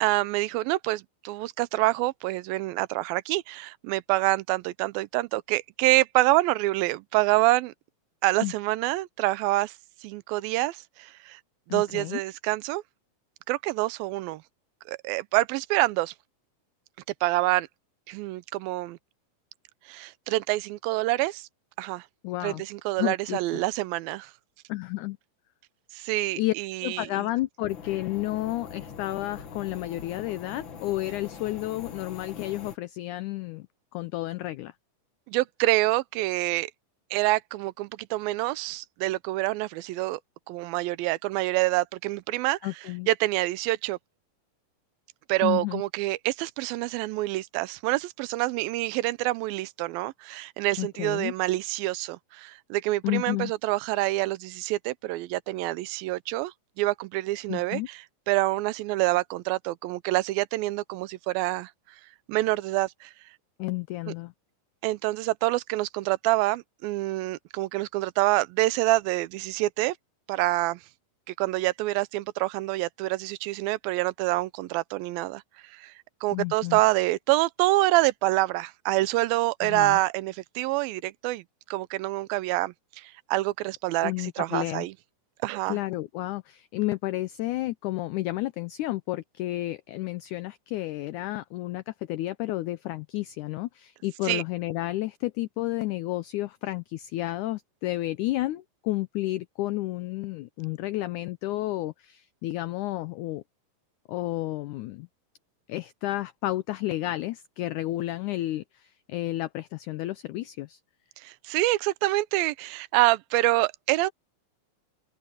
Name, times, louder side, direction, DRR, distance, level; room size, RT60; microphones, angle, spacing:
voice 1, 0.0-7.7 8.2-9.7 10.0-11.4 11.7-12.8 13.5-14.4 14.9-16.1 17.2-17.7 18.1-19.0 19.9-21.5 21.8-22.1 22.4-24.3 25.9-27.1 35.3-36.7 37.1-40.2 40.5-42.6 43.1-44.0 45.3-61.7 62.3-63.1 64.8-70.0 70.3-70.8 71.3-75.9 76.2-81.4 81.7-84.9 85.4-85.8 94.3-94.4 111.2-114.1, right 19 dB, 85° right, 2.5 m, -26 dB
voice 2, 11.7-12.2 22.2-22.6 23.0-23.4 24.7-25.2 26.4-26.5 26.8-33.7 33.9-34.7 42.6-43.1 45.4-45.8 50.8-51.3 53.0-53.5 57.5-57.9 63.6-64.3 76.3-76.8 79.6-80.0 84.0-84.9 85.7-103.4 104.1-105.1 105.7-110.8, left 17 dB, 80° left, 1.8 m, -31 dB
sound 1, 27.7-32.8, left 6 dB, 45° left, 1.8 m, -43 dB
open air
omnidirectional pair, 4.1 m